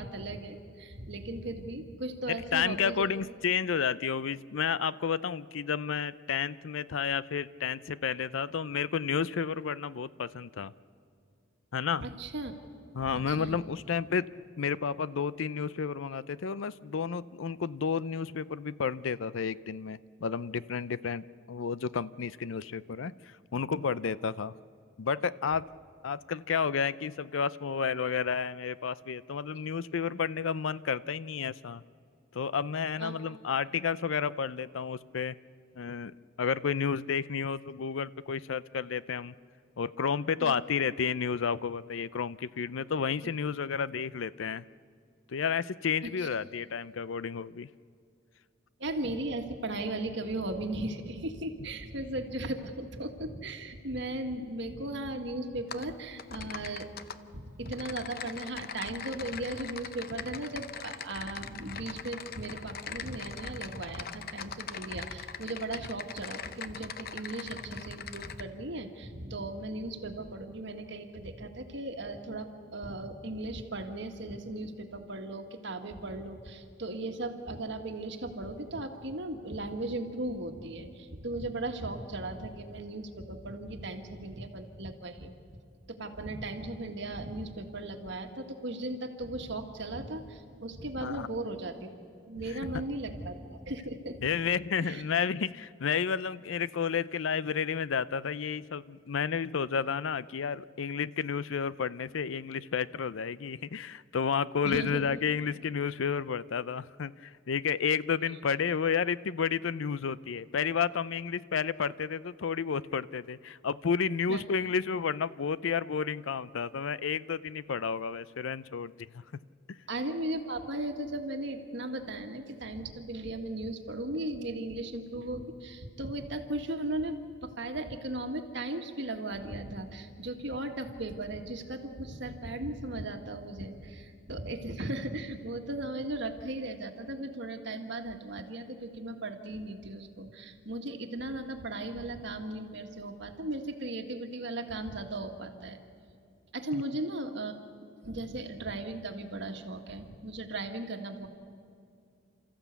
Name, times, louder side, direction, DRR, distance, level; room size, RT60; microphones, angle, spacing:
voice 1, 0.0-3.0 12.0-12.5 13.1-13.6 33.0-33.1 40.4-40.5 46.0-46.3 48.8-56.9 57.3-85.3 85.9-91.9 92.3-94.2 94.8-95.0 104.6-105.0 114.3-114.4 119.9-145.8 146.5-147.6 148.0-151.3, right 2 dB, 65° right, 5 dB, 1.8 m, -37 dB
voice 2, 2.3-10.7 11.7-12.1 12.9-24.5 25.0-25.7 26.0-31.8 32.3-35.3 35.8-36.1 36.4-39.3 39.8-44.6 45.3-47.7 91.0-91.3 94.2-119.2 119.7-119.8, left 6 dB, 90° left, 18 dB, 0.5 m, -31 dB
Typing, 55.7-55.9 56.2-57.2 57.7-68.4, left 7 dB, 50° left, 0.7 m, -42 dB
30.0 x 14.0 x 8.2 m, 2.4 s
head